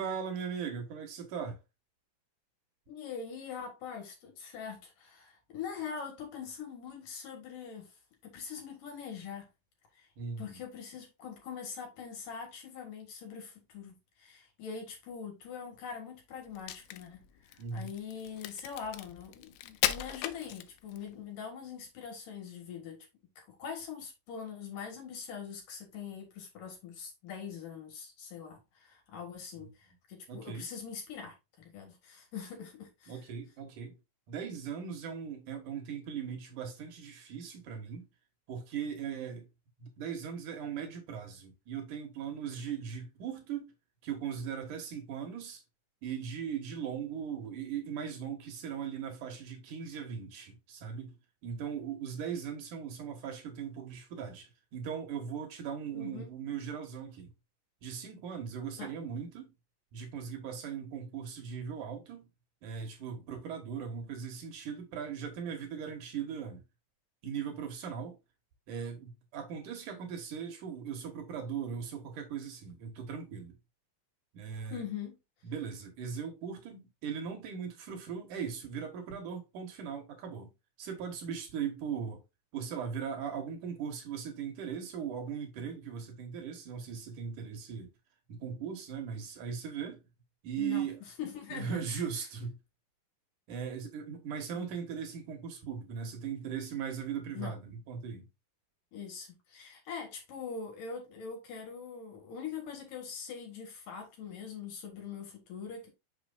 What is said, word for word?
Fala, minha amiga, como é que você tá? E aí, rapaz, tudo certo? Na real, eu tô pensando muito sobre. Eu preciso me planejar, porque Hum, eu preciso co- começar a pensar ativamente sobre o futuro. E aí, tipo, tu é um cara muito pragmático, né? hum. Aí, sei lá, mano, me ajuda aí, tipo, me, me dá umas inspirações de vida. Tipo, qu- quais são os planos mais ambiciosos que você tem aí pros próximos dez anos, sei lá, algo assim. Porque, tipo, Ok, eu preciso me inspirar, tá ligado? ok, ok. Dez anos é um, é, é um tempo limite bastante difícil para mim, porque é, dez anos é um médio prazo. E eu tenho planos de, de curto, que eu considero até cinco anos, e de, de longo, e, e mais longo, que serão ali na faixa de quinze a vinte, sabe? Então, o- os dez anos são, são uma faixa que eu tenho um pouco de dificuldade. Então, eu vou te dar um, um, o Uhum. meu geralzão aqui. De cinco anos, eu gostaria Tá. muito de conseguir passar em um concurso de nível alto, é, tipo, procurador, alguma coisa nesse sentido, para já ter minha vida garantida em nível profissional. É, aconteça o que acontecer, tipo, eu sou procurador, eu sou qualquer coisa assim, eu tô tranquilo. Uhum. Beleza, esse eu curto, ele não tem muito frufru, é isso, virar procurador, ponto final, acabou. Você pode substituir por, por, sei lá, virar a- algum concurso que você tem interesse ou algum emprego que você tem interesse, não sei se você tem interesse em concurso, né, mas aí você vê. Não. E justo. É, mas você não tem interesse em concurso público, né? Você tem interesse mais na vida Não. privada. Me conta aí. Isso. É, tipo, eu, eu quero. A única coisa que eu sei de fato mesmo sobre o meu futuro é que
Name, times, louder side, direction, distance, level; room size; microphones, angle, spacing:
voice 1, 0.0-1.6 10.2-10.6 17.6-18.0 29.6-29.7 30.3-30.7 33.1-34.0 34.3-38.1 38.5-39.5 39.8-43.7 44.0-45.6 46.0-51.2 51.4-57.3 57.8-59.5 59.9-62.2 62.6-66.6 67.2-68.2 68.7-73.6 74.3-74.8 75.4-80.5 80.8-82.2 82.5-87.9 88.3-90.0 90.4-91.0 91.5-92.6 93.5-98.3, right 7 dB, 65° right, 2.6 m, -39 dB
voice 2, 2.9-8.0 8.2-9.5 9.9-10.1 10.4-23.0 23.5-33.2 55.9-56.3 58.8-58.9 74.7-75.2 90.6-90.9 91.2-92.0 94.5-94.7 97.3-97.5 98.9-105.9, left 6 dB, 65° left, 3.1 m, -43 dB
Crack, 16.5-21.1, left 13 dB, 90° left, 2.5 m, -37 dB
6.3 x 6.1 x 2.5 m
omnidirectional pair, 4.2 m